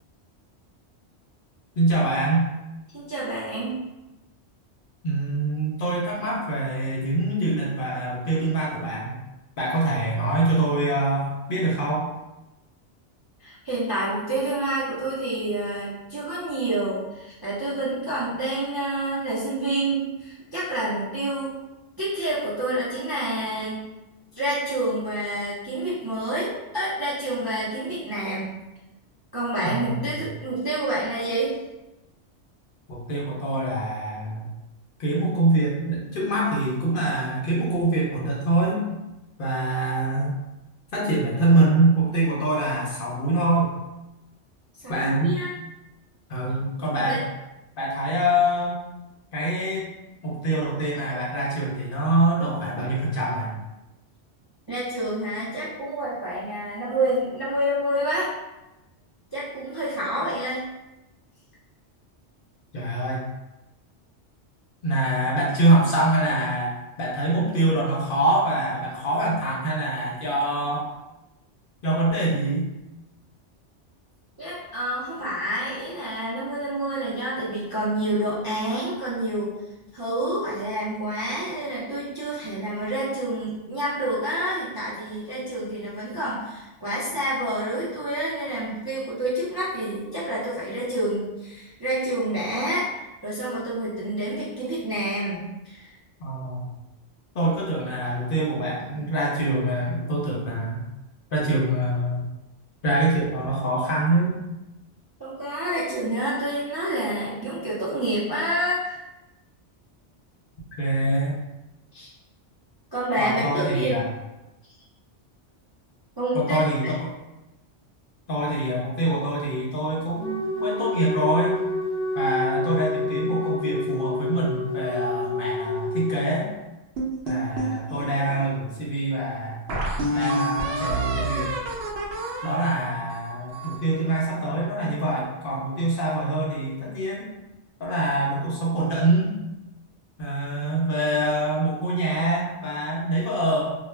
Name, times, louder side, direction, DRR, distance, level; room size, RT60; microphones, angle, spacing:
voice 1, 1.8-2.5 5.0-9.2 9.6-12.1 29.6-30.0 32.9-34.5 35.0-38.9 39.4-40.4 40.9-43.7 44.9-45.4 46.3-47.2 47.8-48.8 49.3-49.9 50.2-53.5 62.7-63.2 64.8-70.9 71.8-72.7 96.2-96.7 97.3-100.8 101.3-102.3 102.8-104.3 110.8-111.3 113.2-114.0 116.3-117.1 118.3-121.6 122.1-126.5 127.3-129.6 130.1-131.5 132.4-137.3 137.8-139.4 140.2-143.8, right 1 dB, 60° left, -4 dB, 0.7 m, -24 dB
voice 2, 2.9-3.8 13.4-21.5 22.0-23.8 24.4-28.5 29.3-31.6 44.8-45.5 47.0-47.2 54.7-58.3 59.3-60.7 74.4-79.5 79.9-95.9 105.2-109.0 111.9-112.1 112.9-114.0 116.2-116.6, right 1 dB, 35° right, -9 dB, 0.4 m, -28 dB
Wind instrument woodwind instrument, 120.2-126.3, left 3 dB, 90° left, 1.0 m, -28 dB
sound 1, 127.0-128.5 129.1-129.2 129.7-133.9, right 2 dB, 70° right, 0.8 m, -28 dB
2.2 x 2.0 x 3.2 m, 0.99 s
omnidirectional pair, 1.2 m